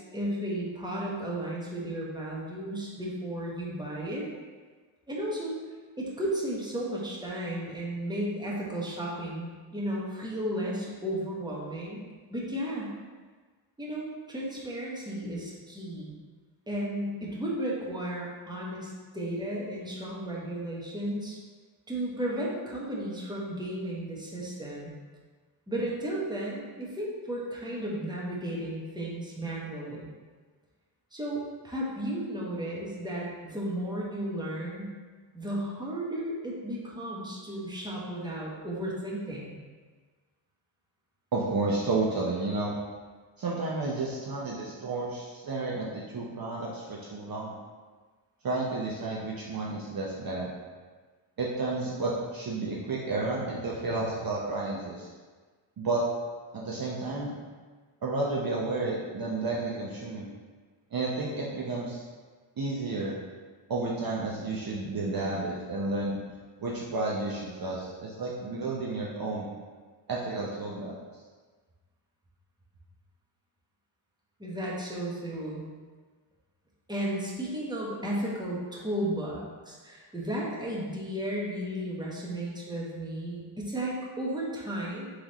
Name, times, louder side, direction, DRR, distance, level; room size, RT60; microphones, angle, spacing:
voice 1, 0.0-4.3 5.1-5.5 6.0-12.0 12.3-12.9 13.8-16.1 16.7-21.4 21.9-24.9 25.7-30.1 31.1-34.9 35.3-39.6 74.4-75.7 76.9-85.1, right 1 dB, 10° right, -5 dB, 1.1 m, -34 dB
voice 2, 41.3-42.7 43.4-47.5 48.4-50.5 51.4-55.1 55.8-56.0 56.5-57.4 58.0-60.3 60.9-62.0 62.6-63.2 63.7-66.2 66.6-69.5 70.1-70.9, right 3 dB, 45° right, -4 dB, 0.7 m, -31 dB
3.6 x 3.3 x 4.1 m, 1.4 s
cardioid pair, 75°, 48 cm